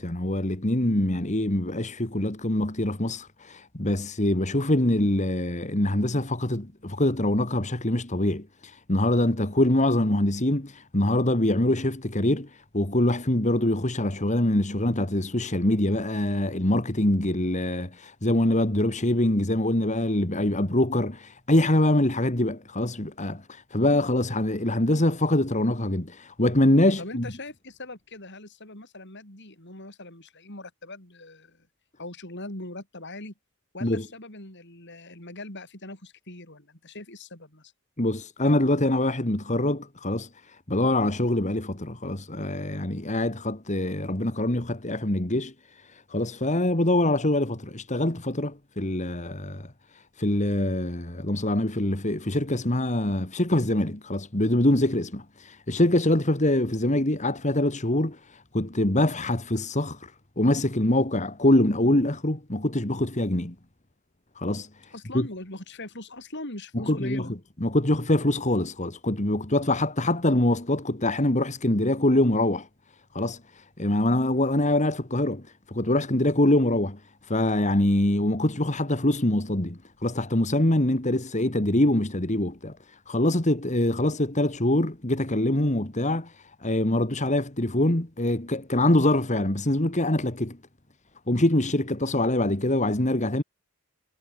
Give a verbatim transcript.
يعني هو الاتنين يعني ايه، مبقاش في كليات قمة كتيرة في مصر. بس بشوف ان ال- ان هندسة فقدت فقدت رونقها بشكل مش طبيعي. النهارده انت كل معظم المهندسين النهارده بيعملوا شيفت كارير، وكل واحد فيهم برضه بيخش على شغلانه من الشغلانه بتاعت السوشيال ميديا بقى، الماركتينج، ال- زي ما قلنا بقى الدروب شيبنج، زي ما قلنا بقى اللي بقى يبقى بروكر. اي حاجه بقى من الحاجات دي بقى خلاص بيبقى. فبقى خلاص يعني الهندسه فقدت رونقها جدا، وما اتمناش. طب انت شايف ايه سبب كده؟ هل السبب مثلا مادي، ان هم مثلا مش لاقيين مرتبات ب... او شغلانات بمرتب عالي، ولا بص السبب ان ال- المجال بقى فيه تنافس كتير، ولا انت شايف ايه السبب مثلا؟ بص انا دلوقتي انا واحد متخرج خلاص، بدور على شغل بقالي فتره خلاص، آه يعني قاعد خدت، ربنا كرمني وخدت اعفاء من الجيش خلاص. فبدور على شغل بقالي فتره. اشتغلت فتره في ال في ال اللهم صل على النبي، في ال- في في شركه اسمها، في شركه في الزمالك خلاص، بدون بدون ذكر اسمها. الشركه اللي اشتغلت فيها في في الزمالك دي، قعدت فيها ثلاث شهور. كنت بفحت في الصخر وماسك الموقع كله من اوله لاخره، ما كنتش باخد فيها جنيه خلاص. اصلا ما باخدش فيها فلوس، اصلا مش ما فلوس كنتش قليله. باخد ما كنتش باخد فيها فلوس خالص خالص. كنت كنت بدفع حتى حتى المواصلات. كنت احيانا بروح اسكندريه كل يوم واروح خلاص. وانا وانا وانا قاعد في القاهره، فكنت بروح اسكندريه كل يوم واروح. فيعني وما كنتش باخد حتى فلوس المواصلات دي خلاص، تحت مسمى ان انت لسه ايه، تدريب ومش تدريب وبتاع. خلصت الت- آه، خلصت الثلاث شهور، جيت اكلمهم وبتاع، آه، ما ردوش عليا في التليفون. آه، ك- كان عنده ظرف فعلا، بس زي ما بيقولوا كده انا اتلككت ومشيت من الشركه. اتصلوا عليا بعد كده وعايزين نرجع تاني.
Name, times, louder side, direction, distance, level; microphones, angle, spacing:
voice 1, 0.0-27.3 33.8-34.1 38.0-63.6 64.4-65.3 66.9-67.3 67.6-72.7 73.1-90.6 91.3-93.4, left 1 dB, 30° left, 2.2 m, -24 dB
voice 2, 27.0-31.7 32.0-33.3 33.7-37.7 64.9-67.3, left 2 dB, 50° left, 7.1 m, -41 dB
head